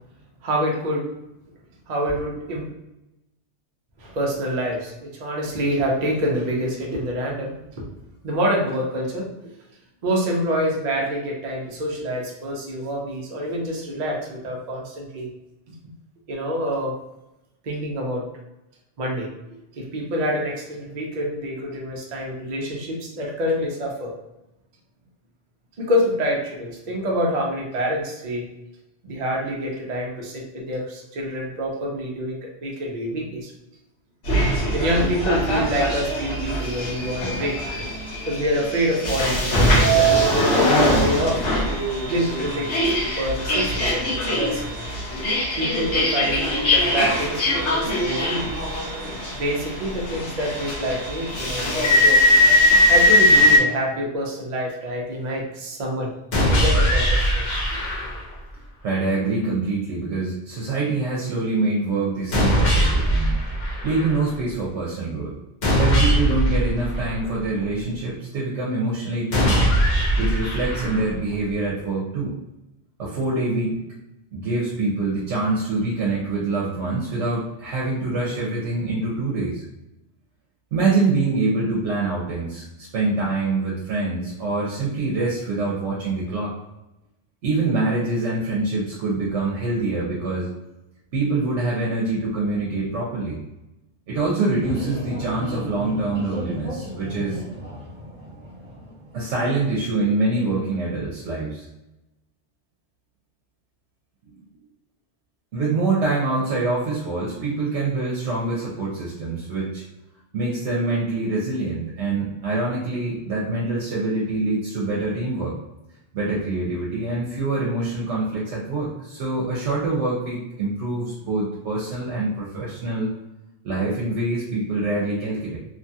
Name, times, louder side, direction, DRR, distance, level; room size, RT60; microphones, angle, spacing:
voice 1, 0.4-1.1 1.9-2.6 4.0-7.8 8.2-9.3 10.0-15.3 16.3-17.0 17.6-18.3 19.0-19.3 19.8-24.1 25.8-28.5 29.0-33.5 34.7-37.6 38.3-41.4 42.0-44.6 45.6-48.5 49.3-52.2 52.9-56.1 56.5-57.5 57.7-57.8, equal, 45° right, -2 dB, 0.6 m, -26 dB
sound 1, 34.3-53.6, left 1 dB, 90° left, 1.2 m, -21 dB
sound 2, 56.3-58.3 62.3-64.3 65.6-67.6 69.3-71.3, equal, 45° left, 0.8 m, -21 dB
voice 2, 58.8-63.4 63.8-65.3 65.7-69.7 70.2-72.3 73.0-73.8 74.3-79.6 80.7-86.5 87.4-90.5 91.1-93.4 94.1-97.4 99.1-101.7 105.5-109.8 110.3-115.5 116.1-123.1 123.6-125.6, right 3 dB, 80° right, -5 dB, 1.0 m, -25 dB
sound 3, 94.6-100.0, equal, 30° right, 1.0 m, -34 dB
2.9 x 2.3 x 2.7 m, 0.95 s
omnidirectional pair, 1.2 m